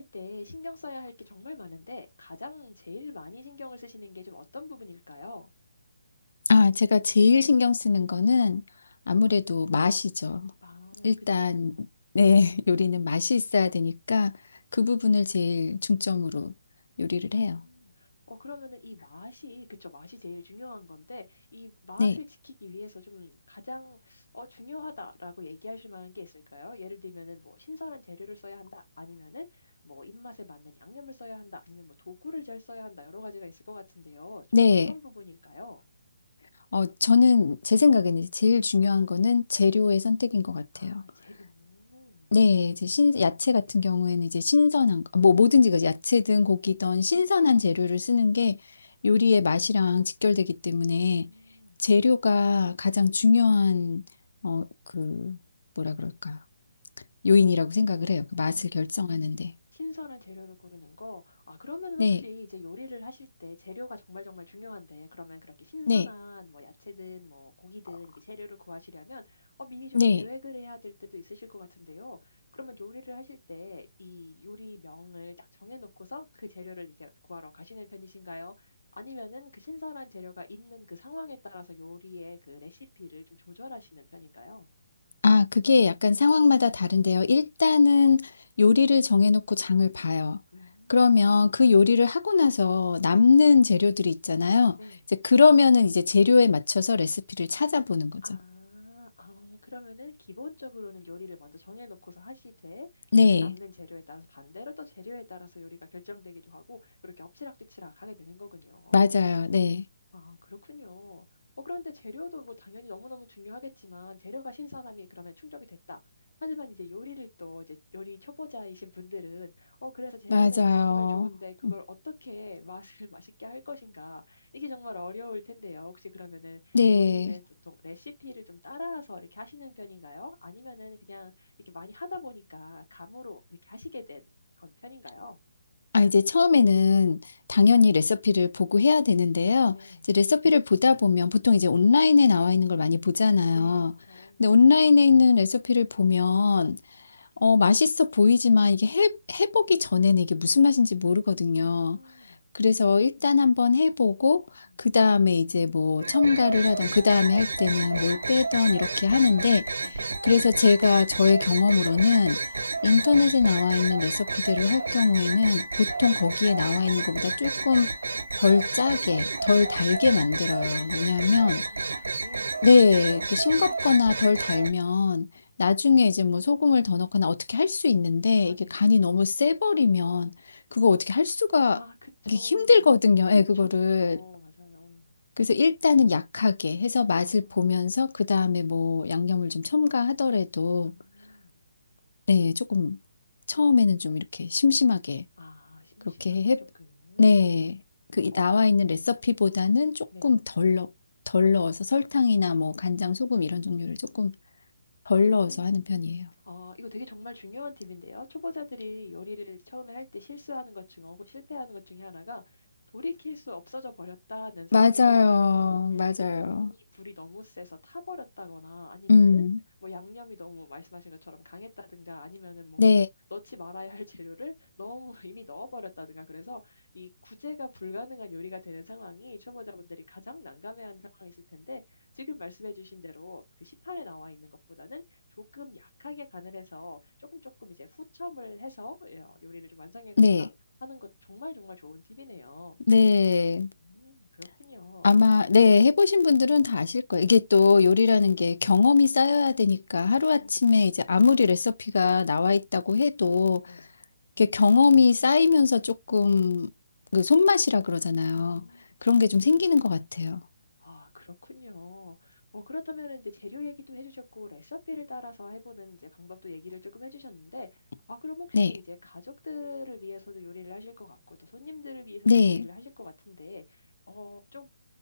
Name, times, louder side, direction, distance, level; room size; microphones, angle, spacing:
voice 1, 0.0-5.5 10.6-11.1 11.5-11.9 17.2-34.4 34.9-35.9 40.7-42.3 42.9-43.2 47.1-47.3 51.0-51.8 58.0-58.8 59.7-72.2 72.5-78.7 79.0-84.7 90.5-91.2 94.8-95.1 98.2-102.9 103.2-109.1 110.1-111.2 111.6-116.0 116.4-134.2 134.6-135.4 139.7-140.2 143.5-144.6 151.5-152.5 154.7-154.8 158.9-160.0 170.9-172.6 178.4-178.8 181.7-182.8 183.3-185.1 187.1-187.7 190.8-191.6 195.4-196.4 196.8-197.4 200.1-200.3 206.4-212.6 212.9-215.2 215.5-215.8 216.2-219.5 219.8-223.0 223.3-237.0 237.3-237.9 238.1-240.5 240.8-242.8 243.8-245.1 250.4-250.8 253.7-253.9 258.3-259.7 260.8-267.7 268.1-273.8 274.1-274.7, left 3 dB, 80° left, 1.2 m, -43 dB
voice 2, 6.5-8.6 9.1-10.5 11.0-11.9 12.1-14.3 14.7-16.5 17.0-17.6 22.0-22.2 34.5-34.9 36.7-41.0 42.3-48.6 49.0-51.3 51.8-54.0 54.4-54.7 54.9-55.4 55.8-56.4 57.2-59.5 62.0-62.2 65.9-66.1 69.9-70.2 85.2-88.3 88.6-90.4 90.9-94.8 95.2-98.2 103.1-103.5 108.9-109.8 120.3-121.3 121.6-121.7 126.7-127.4 135.9-137.2 137.5-139.8 140.1-143.9 144.4-146.8 147.4-152.0 152.5-159.6 160.2-162.4 162.8-167.9 168.4-171.6 172.6-175.3 175.6-180.3 180.7-181.8 182.3-184.2 185.4-190.9 192.3-193.0 193.5-195.2 196.1-196.6 197.2-197.8 198.1-200.9 201.3-204.3 205.1-206.3 214.7-216.7 219.1-219.6 222.8-223.1 240.2-240.5 242.9-243.7 245.0-253.7 254.4-256.7 257.1-258.7 259.0-260.4 268.5-268.7 272.3-272.7, left 5 dB, 65° left, 0.3 m, -21 dB
sound 1, 156.0-174.7, right 3 dB, 80° right, 0.9 m, -31 dB
3.9 x 2.6 x 2.5 m
hypercardioid pair, 170°, 0 cm